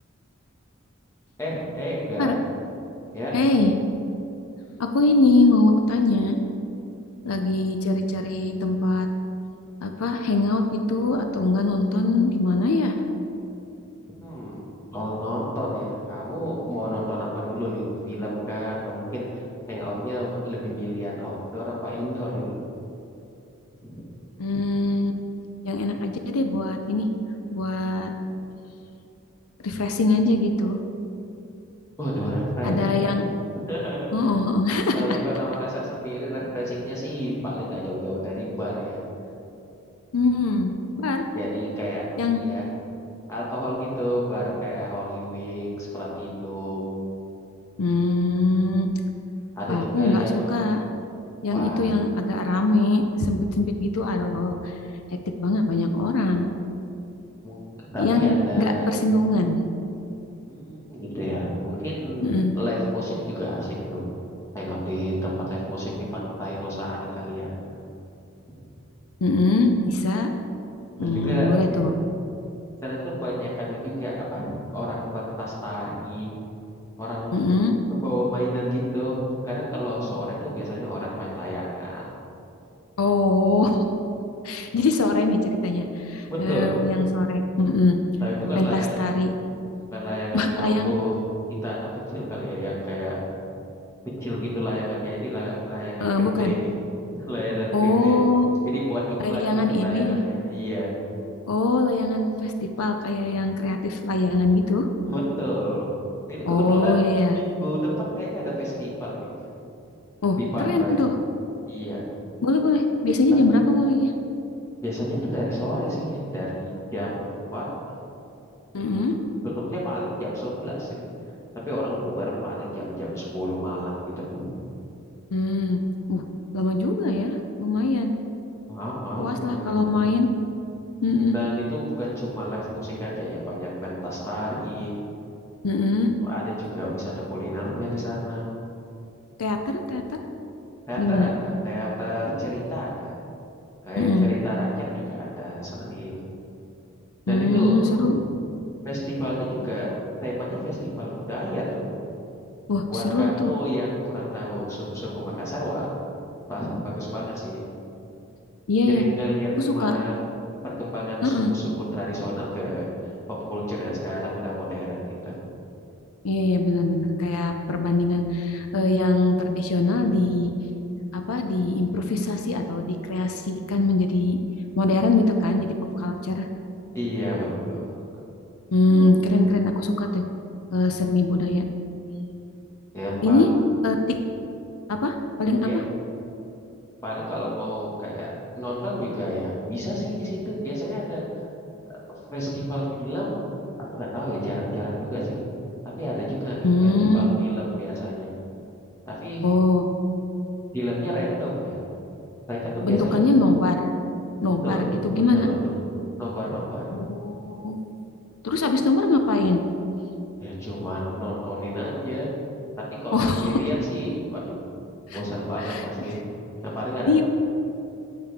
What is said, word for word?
Eh, eh, Kak, Kak, ya. hey, aku ini mau tanya, lagi cari-cari tempat apa hangout gitu atau enggak nonton di mana ya? Hmm, mau nonton ya. Kamu mau nonton apa dulu nih? Film kah? Atau mungkin hangoutnya lebih pilihan outdoor apa indoor dulu? Hmm, yang enak aja deh buat ini, buat refreshing aja gitu. Waduh, Ada refreshing. yang, oh, Kalau karena merasa sepi, refreshingnya sih paling gak jauh-jauh dari bar ya. hmm, bar Jadi kayak ya yang, alkohol gitu, bar kayak Holy Wings, Platinum, hmm, atau aku juga nggak yang suka yang itu wah, yang agak rame, sempit-sempit gitu, aduh, hektik banget banyak orang, tapi yang ada nggak bersinggungan. gitu ya. Mungkin Mm. live musik juga asik tuh. Kayak di tempat live musik di Pantai Losari kali ya. Mm-mm, bisa. Terus juga Hmm, boleh tuh. saya tuh banyak kan ini nggak apa orang bertas tari, orang Mm-mm. bawa mainan gitu. Kan kalau sore tuh biasanya orang main layangan. Oh, jadi sore nih ceritanya. Eh, Betul. yang sore. Mm-mm. Tapi bukan Pentas layangan, tari. bukan layangan Wah, waktu layang. kita anak kecil kali ya, yang kayak kecil gitu layangannya ini layangan layangan Eh, gede, bukan. layangan gede. Oh, Jadi buat ngeplay layangan gitu ini. layangannya. Iya, Oh, layangan festival kayak yang kreatif layangan gitu. betul. Ini kebetulan Oh iya. minggu depan kayaknya ada festival nih di Oh, keren pantai. tuh. Iya, Boleh, boleh. Biasanya jam berapa mulainya? biasanya itu dari sore sih, dari jam empat. Mm-mm. Tutupnya paling jam sebelas sih. Tapi orang tuh baru paling jam jam sepuluh malam gitu. Hmm. Uh, lama juga ya. Lumayan. Mau, mau, Puas lah mau. kalau main. Mm-mm. Dan itu bukan cuma live musik aja ya, banyak pentas tari, Mm-mm. ada juga wisata kulinernya di sana. Teater, teater. Teater Gimana? ada, teater cerita ada, kayak cerita Mm-mm. rakyat juga ada seni. Dan itu Hmm, seru. festivalnya juga temanya festival budaya tuh. Wah, Buat seru tuh. kamu yang kurang tahu suku-suku Makassar, wah, pas- bagus banget sih. Iya, ya. Jadi ngelihat Aku suka. gimana perkembangan Heeh. suku-suku tradisional ke pop culture dan sekarang udah modern gitu. Iya, iya benar-benar kayak perbandingan eh, yang tradisional di apa diimprovisasi atau dikreasikan menjadi modern gitu kan, jadi pop culture. Iya betul. Hmm, keren-keren. Aku suka tuh eh, seni budaya. Yang Ini paling eh, tik apa? Paling apa? ya paling kalau mau kayak nonton juga ya bisa sih di situ. Biasanya ada eh, festival film, aku nggak tahu ya, jarang-jarang juga sih. Tapi ada juga nih festival Hmm. film biasanya. Tapi Oh, filmnya random ya. Mereka tuh biasanya bentukannya nobar, nobar betul, gitu betul, gimana? betul. Nobar-nobar. Oh. Terus habis nobar ngapain? Ya cuma nontonin aja. Tapi kalau Oh, sendirian sih waduh bosan banget pasti. Nah paling ada iya.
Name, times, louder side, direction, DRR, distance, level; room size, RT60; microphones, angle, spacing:
voice 1, 1.4-2.3 3.1-3.3 14.2-22.5 23.8-24.0 32.0-33.1 33.7-34.1 34.9-39.0 41.3-42.0 42.3-42.7 43.3-46.9 49.6-50.4 51.5-51.9 57.4-57.6 57.9-58.9 60.5-62.3 62.5-64.0 64.5-67.5 68.5-68.6 71.0-71.8 72.8-76.3 77.0-77.5 77.9-79.1 79.4-82.1 86.3-86.8 88.2-89.1 89.9-91.2 91.6-93.2 94.2-96.6 97.1-98.2 98.6-100.9 105.0-105.9 106.3-107.0 107.3-109.3 110.2-111.0 111.7-112.0 114.8-117.7 118.7-119.1 119.7-121.0 121.6-124.5 128.7-129.8 131.3-134.9 136.1-138.5 140.9-143.1 143.8-146.2 147.3-148.1 148.8-149.9 150.2-151.9 152.8-155.9 156.5-157.6 158.9-160.2 160.6-162.9 163.5-165.4 176.9-177.8 178.9-179.1 182.9-183.5 185.6-185.8 187.0-191.2 192.3-193.5 193.9-195.5 196.0-198.3 199.1-199.5 200.7-201.9 202.5-203.3 204.6-205.5 206.2-206.9 210.4-212.3 213.0-214.6 215.1-216.2 216.6-217.2, equal, 15° left, -6 dB, 1.8 m, -30 dB
voice 2, 3.3-3.7 4.8-6.4 7.2-9.1 9.8-12.9 24.4-25.2 25.6-27.1 27.5-28.1 29.6-30.8 32.6-33.3 34.1-35.2 40.1-40.7 41.0-41.3 42.2-42.4 47.8-48.9 49.7-50.9 51.4-54.7 55.2-56.5 58.0-59.6 62.2-62.5 69.2-70.3 71.0-71.9 77.3-77.8 83.0-83.9 84.4-88.0 88.6-89.3 90.3-90.9 96.0-96.5 97.7-98.5 99.2-100.2 101.5-102.5 102.8-104.9 106.5-107.4 110.2-110.4 110.6-111.1 112.4-114.1 118.7-119.1 125.3-125.8 126.1-126.2 126.5-128.1 129.2-130.3 131.0-131.4 135.6-136.1 139.4-140.2 141.0-141.3 143.9-144.3 147.3-148.2 152.7-153.5 158.7-159.0 159.6-160.0 161.2-161.5 166.2-170.5 171.1-174.4 174.8-176.5 178.7-180.3 180.7-181.7 183.2-183.5 183.8-184.2 184.9-185.8 196.6-197.3 199.4-199.9 202.8-203.9 204.4-205.5 206.9-207.8 208.4-209.6 213.1-213.6 215.1-215.2 215.6-216.2 217.1-217.2, left 2 dB, 85° left, 5 dB, 0.6 m, -22 dB
9.0 x 8.7 x 3.6 m, 2.7 s
head